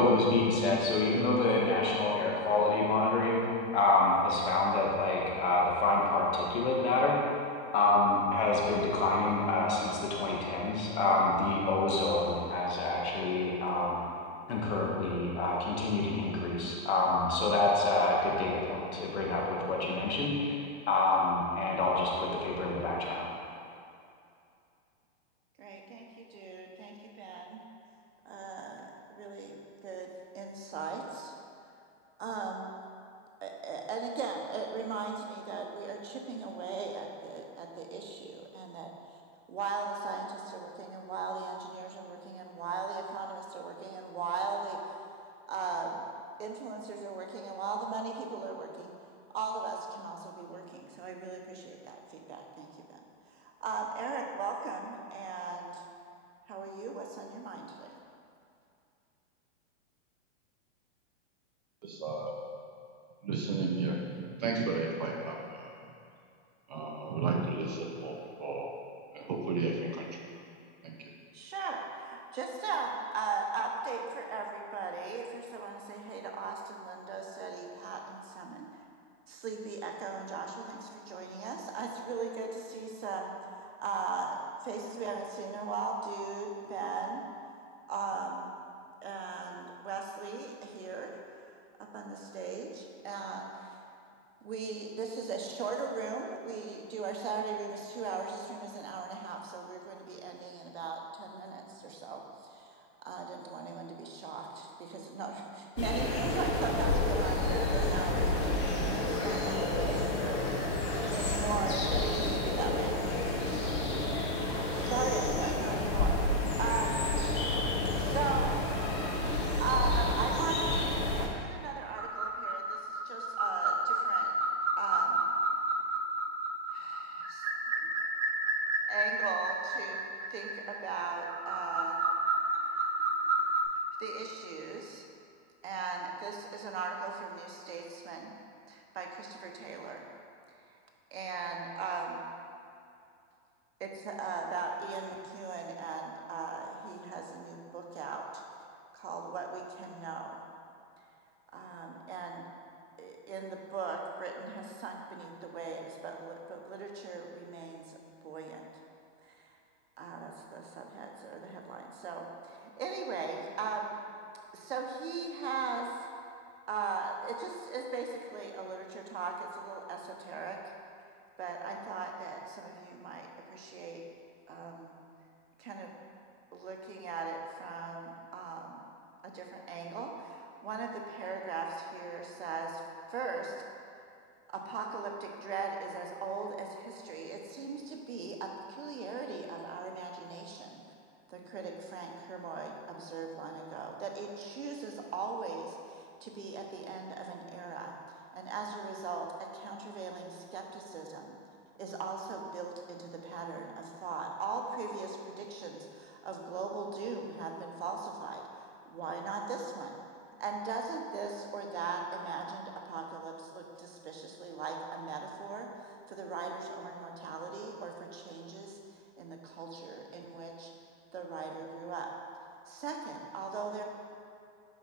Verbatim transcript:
What was being said, so even though the National Air Quality Monitoring um, has found that like uh, the fine particulate matter um, has been declining uh, since the twenty tens, um, the ozone has actually um, concurrently uh, continued to increase. Um, so that's a good data point to bring up with what you mentioned, um, and I'll just put the paper in the back channel. Great, thank you, Jude. Thank you, Ben. Uh, really good insights. Um, and again, it reminds me that we are chipping away at the, at the issue, and that while the scientists are working, and while the engineers are working, and while the economists are working, and while the uh, influencers are working, and while the money people are working, all of us can also be working. So I really appreciate that feedback. Thank you, Ben. Um, Eric, welcome. And how are you? What's on your mind today? Just uh, listening here. Thanks for the invite. Uh, I would like to listen more, or hopefully I can contribute. Thank you. Sure. Just an uh, update for everybody. First, I want to say hey to Austin, Linda, Seti, Pat, and Summon. Sleepy, Echo, and Joshua, thanks for joining us. It's really good to see some uh, faces we haven't seen in a while. Dude, Ben, um, and Wesley here up on the stage. Uh, we this is a shorter room. We do our Saturday room is two hours. This room is an hour and a half, so we're going to be ending in about ten minutes or so. I didn't want anyone to be shocked because no, many rooms on Clubhouse go on for an hour. More, that way. Sorry about that. Uh, so, uh, I want to put another article up here. This is just a different um, angle to think about uh, the issues. And this is an article from New Statesman by Christopher Taylor. And um, it's uh, about Ian McEwan, and uh, he has a new book out called What We Can Know. Um, and in the book, Britain has sunk beneath the waves, but, but literature remains buoyant. Uh, that's the subheads or the headlines. So anyway, um, so he has, uh, it just is basically a literature talk. It's a little esoteric. But I thought that some of you might appreciate um, kind of looking at it from um, a different angle. One of the paragraphs here says, first, apocalyptic dread is as old as history. It seems to be a peculiarity of our imagination, the critic Frank Kermode observed long ago, that it chooses always to be at the end of an era. And as a result, a countervailing skepticism is also built into the pattern of thought. All previous predictions of global doom have been falsified. Why not this one? And doesn't this or that imagined apocalypse look suspiciously like a metaphor for the writer's own mortality or for changes in the culture in which the writer grew up? Second, although there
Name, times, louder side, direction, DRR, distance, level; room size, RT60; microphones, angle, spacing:
voice 1, 0.0-3.5 3.7-7.1 7.7-14.0 14.5-20.6 20.9-23.2, left 2 dB, 65° left, -3 dB, 2.1 m, -28 dB
voice 2, 25.6-27.6 28.2-31.3 32.2-32.7 33.4-39.2 39.5-46.0 46.4-48.9 49.3-53.0 53.3-55.8 56.5-57.9 71.3-78.8 79.3-87.2 87.9-88.5 89.0-91.2 91.8-93.8 94.4-108.5 108.9-110.4 111.1-113.7 114.7-116.2 116.6-117.0 118.0-118.9 119.6-124.3 124.8-125.2 126.7-127.5 127.8-127.9 128.9-130.0 130.3-132.0 134.0-135.0 135.6-138.3 138.7-140.1 141.1-142.2 143.8-148.4 148.9-150.4 151.5-152.4 153.0-158.0 158.2-158.7 159.2-159.6 160.0-163.9 164.5-165.9 166.7-170.7 171.4-174.0 174.5-175.0 175.6-175.9 176.5-178.8 179.2-182.8 183.1-183.7 184.5-190.8 191.3-201.4 201.8-210.0 210.4-218.8 219.2-220.7 221.1-222.1 222.7-223.8, right 5 dB, 55° right, 2 dB, 1.2 m, -39 dB
voice 3, 61.8-62.3 63.2-64.0 64.4-65.7 66.7-68.7 69.1-70.1 70.8-71.1, right 4 dB, 35° right, 1 dB, 0.6 m, -33 dB
sound 1, 105.8-121.3, left 2 dB, 25° left, 0.8 m, -30 dB
sound 2, 122.0-133.6, right 2 dB, 80° right, 1.2 m, -31 dB
11.0 x 5.1 x 4.2 m, 2.5 s
hypercardioid pair, 180°, 36 cm